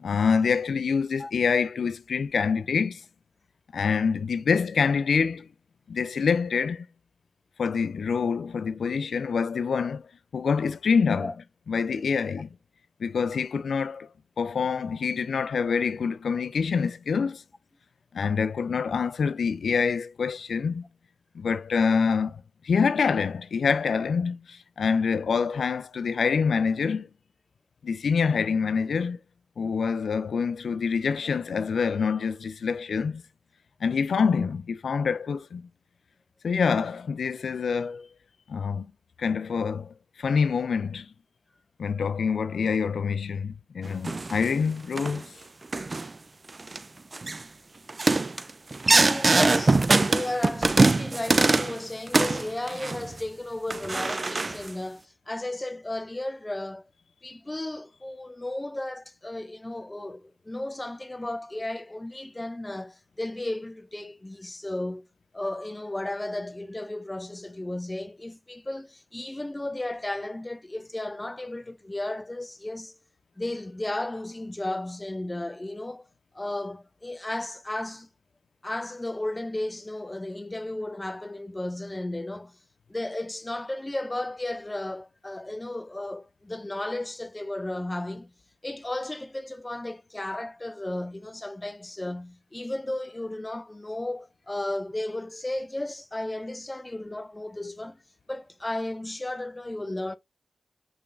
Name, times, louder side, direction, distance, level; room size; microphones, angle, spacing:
voice 1, 0.0-3.0 3.7-5.5 5.9-6.9 7.6-11.3 11.7-12.5 13.0-14.1 14.4-17.4 18.1-20.8 21.3-22.3 22.6-27.1 27.8-29.2 29.6-33.2 33.8-35.7 36.4-38.1 38.5-38.9 39.2-41.1 41.8-45.3, left 5 dB, 90° left, 0.3 m, -26 dB
sound 1, 44.0-44.5 45.0-45.2 45.7-46.1 46.5-46.8 47.1-47.4 47.9-51.8 52.1-53.2 53.7-54.7, right 3 dB, 50° right, 0.3 m, -23 dB
voice 2, 48.9-56.9 57.2-65.0 65.3-72.9 73.4-76.1 76.3-78.1 78.6-82.6 82.9-88.3 88.6-98.0 98.3-100.2, left 1 dB, 25° left, 0.5 m, -34 dB
4.9 x 3.5 x 2.5 m
cardioid pair, 45°, 0 cm